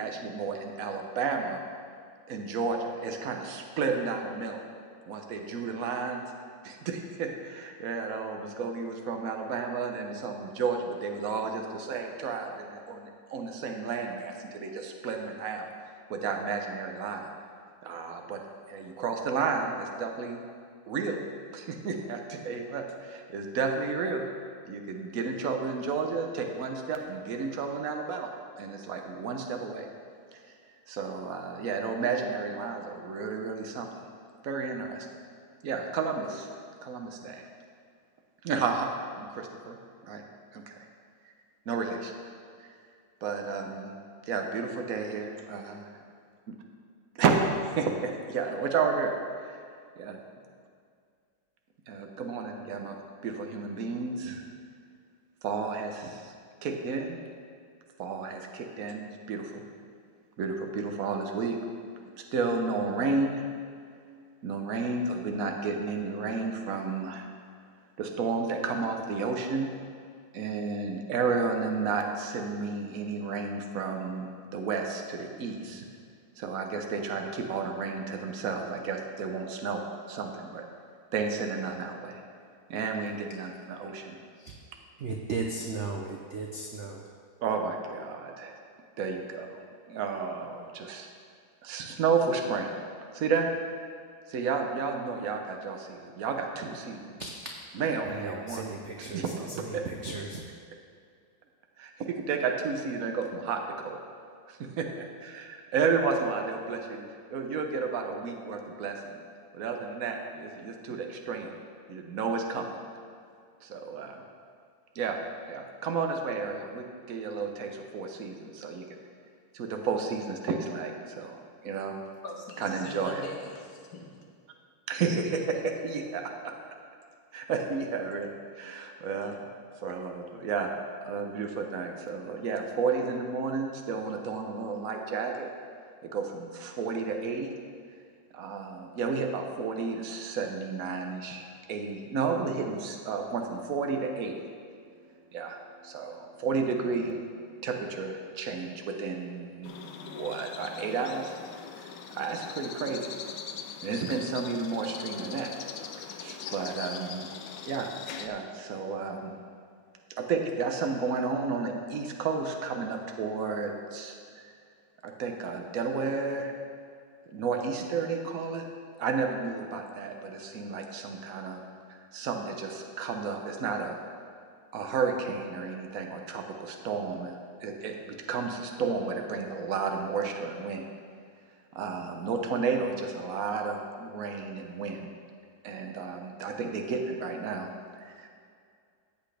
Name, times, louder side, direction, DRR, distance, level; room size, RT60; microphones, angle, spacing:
voice 1, 0.0-1.6 2.3-4.7 5.1-6.2 6.6-15.7 16.1-17.3 17.8-18.4 18.7-20.4 20.9-21.2 21.5-24.3 24.6-28.3 28.6-29.9 30.3-30.4 30.9-33.9 34.4-35.2 35.6-36.5 36.8-37.4 38.4-39.8 40.0-40.2 40.5-40.8 41.7-42.1 42.6-42.7 43.2-43.9 44.3-45.9 47.1-49.1 49.4-49.6 50.0-50.2 51.9-52.9 53.2-54.4 55.4-56.3 56.6-57.2 58.0-59.6 60.4-61.6 62.3-63.5 64.4-67.3 68.0-69.7 70.3-75.8 76.4-80.6 81.1-82.2 82.7-84.2 87.4-88.5 89.0-89.6 89.9-91.1 91.6-92.7 93.1-93.5 94.3-97.2 97.7-98.7 99.0-99.8 101.8-104.0 104.5-107.0 107.3-109.2 109.5-111.5 111.9-112.7 113.6-114.2 114.9-115.2 115.5-119.0 119.5-121.9 122.6-123.2 124.9-126.5 127.3-130.7 131.0-135.5 136.0-137.5 138.3-144.5 144.9-147.3 147.6-151.4 151.8-151.9 152.1-153.1 153.8-155.5 155.9-157.3 157.6-157.9 158.2-159.4 160.2-164.2 164.4-164.5 165.0-166.5 167.3-168.7 169.0-171.6 171.9-174.0 174.7-180.9 181.7-185.1 185.6-187.7 188.0-188.3, right 5 dB, 55° right, 3 dB, 1.2 m, -32 dB
voice 2, 85.0-87.0 97.2-97.5 98.1-100.4, right 3 dB, 75° right, 1 dB, 0.6 m, -36 dB
voice 3, 122.2-124.1, left 2 dB, 50° left, 0 dB, 1.7 m, -42 dB
sound 1, 149.6-158.3, left 7 dB, 70° left, 1.2 m, -41 dB
14.5 x 8.2 x 3.4 m, 2.3 s
omnidirectional pair, 2.2 m